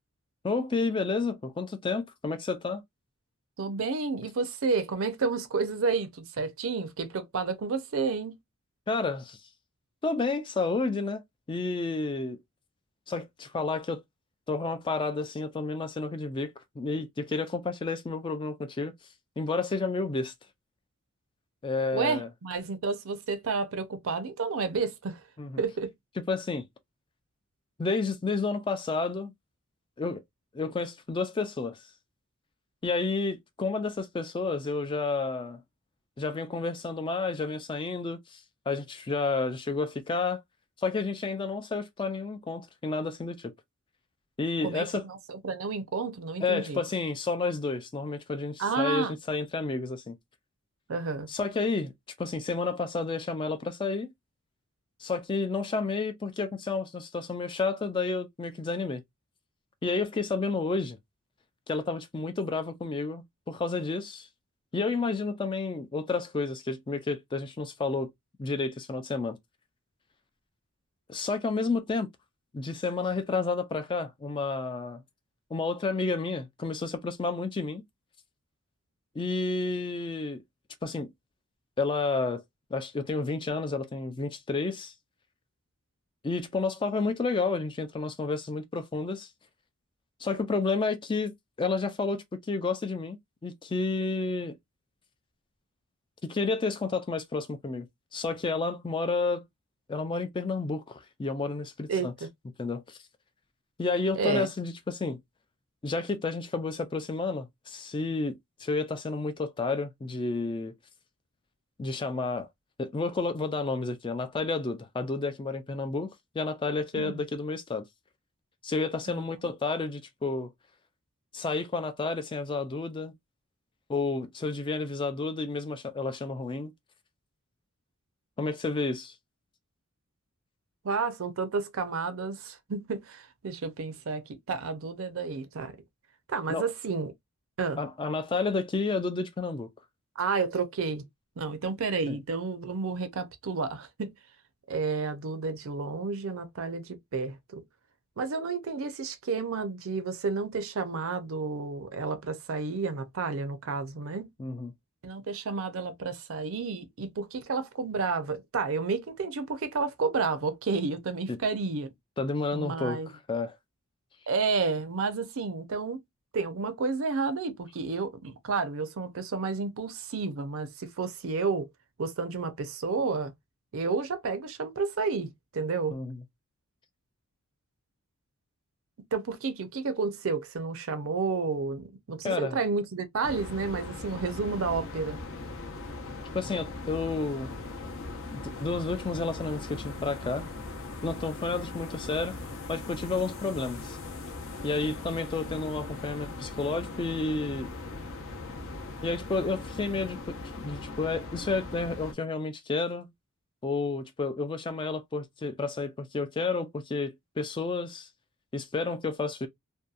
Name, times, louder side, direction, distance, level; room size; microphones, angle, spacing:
voice 1, 0.4-2.8 8.9-9.4 10.0-11.2 11.5-12.4 13.1-14.0 14.5-18.9 19.4-20.3 21.6-22.3 25.4-25.6 26.3-26.7 27.8-29.3 30.0-30.2 30.5-31.8 32.8-35.6 36.2-40.4 40.8-43.5 44.4-45.0 46.4-50.2 51.3-51.9 52.2-54.1 55.0-59.0 59.8-61.0 61.7-64.3 64.7-68.1 68.4-69.4 71.1-72.1 72.5-75.0 75.5-77.8 79.2-80.4 80.8-81.1 81.8-82.4 82.7-84.9 86.2-89.3 90.2-94.6 96.2-99.5 99.9-102.1 102.6-103.0 103.8-105.2 105.8-110.7 111.8-112.5 112.8-116.1 116.3-117.8 118.6-120.5 121.3-123.1 123.9-126.7 128.4-129.1 136.5-136.7 137.8-139.7 142.1-142.2 154.4-154.7 161.3-161.4 162.2-163.0 163.3-163.6 175.9-176.2 182.2-182.6 186.3-187.5 188.3-190.5 191.0-192.4 192.7-194.0 194.6-197.7 199.0-203.1 203.6-208.1 208.5-209.5, left 3 dB, 20° left, 0.3 m, -31 dB
voice 2, 3.6-8.3 21.9-25.2 25.6-25.9 44.6-46.8 48.6-49.1 50.9-51.3 101.9-102.3 104.2-104.5 117.0-117.2 119.1-119.2 130.8-135.7 136.3-137.1 137.6-137.8 140.2-141.0 141.4-144.1 144.7-147.6 148.2-154.3 155.0-161.9 162.5-163.1 164.3-166.0 166.3-171.7 172.0-173.3 173.7-176.0 179.1-185.2, right 4 dB, 65° right, 0.5 m, -31 dB
sound 1, 183.2-202.1, left 3 dB, 60° left, 0.6 m, -40 dB
2.7 x 2.2 x 2.3 m
head